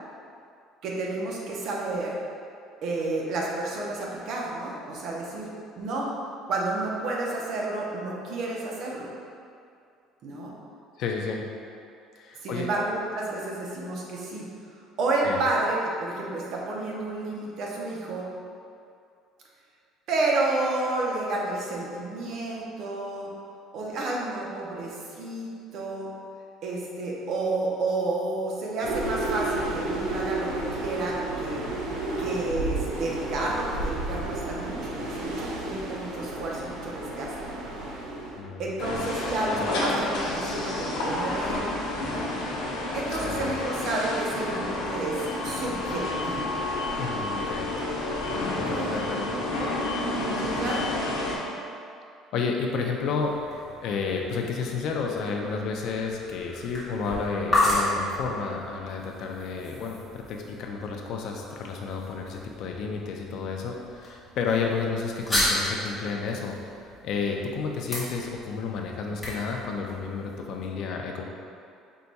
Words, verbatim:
que tenemos que saber eh, las personas aplicar, ¿no? O sea, decir, no, cuando no puedes hacerlo, no quieres hacerlo, ¿no? Sí, sí, sí. Sin Oye, embargo, muchas veces decimos que sí. O el sí. padre, que por ejemplo está poniendo un límite a su hijo, pero le gana el sentimiento, o de, ay, no, pobrecito, este, o, o se le hace más fácil que el niño haga lo que quiera, que, que es dedicar, dedicar cuesta mucho, mucho, mucho esfuerzo, mucho desgaste. Entonces ya los papás no necesitan que te den. Entonces el hijo sabe que ese límite es subjetivo. Oye, y por ejemplo, eh, pues hay que ser sinceros, hay algunas veces que sí, uno habla de, de alguna forma, habla de tratar de, bueno, tratar de explicar mejor las cosas relacionadas con ese tipo de límites y todo eso, pero hay algunas veces que como que no se cumplen eso. Eh, ¿Tú cómo te sientes o cómo lo manejas más que nada cuando algún miembro de tu familia eh, como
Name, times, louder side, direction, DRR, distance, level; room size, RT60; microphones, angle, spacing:
voice 1, 0.8-2.2 2.8-5.5 5.8-6.1 6.5-9.1 10.2-10.5 12.4-14.5 15.0-18.3 20.1-23.3 23.7-26.1 26.6-31.6 32.2-37.3 38.6-42.3 42.9-46.4 48.6-49.0 50.4-50.9, right 2 dB, 45° right, -3 dB, 0.6 m, -30 dB
voice 2, 11.0-11.5 12.1-12.7 15.2-15.4 38.4-39.0 39.5-39.7 43.1-43.5 47.0-47.7 48.3-49.3 52.3-53.4 53.8-66.6 67.0-71.2, left 5 dB, 50° left, 1 dB, 0.4 m, -31 dB
sound 1, 28.8-38.4, right 2 dB, 90° right, 0.7 m, -32 dB
sound 2, 38.8-51.4, left 2 dB, 85° left, 0.7 m, -30 dB
sound 3, 52.9-70.7, left 1 dB, 5° left, 0.9 m, -34 dB
4.6 x 2.2 x 4.0 m, 2.4 s
cardioid pair, 175°, 0 cm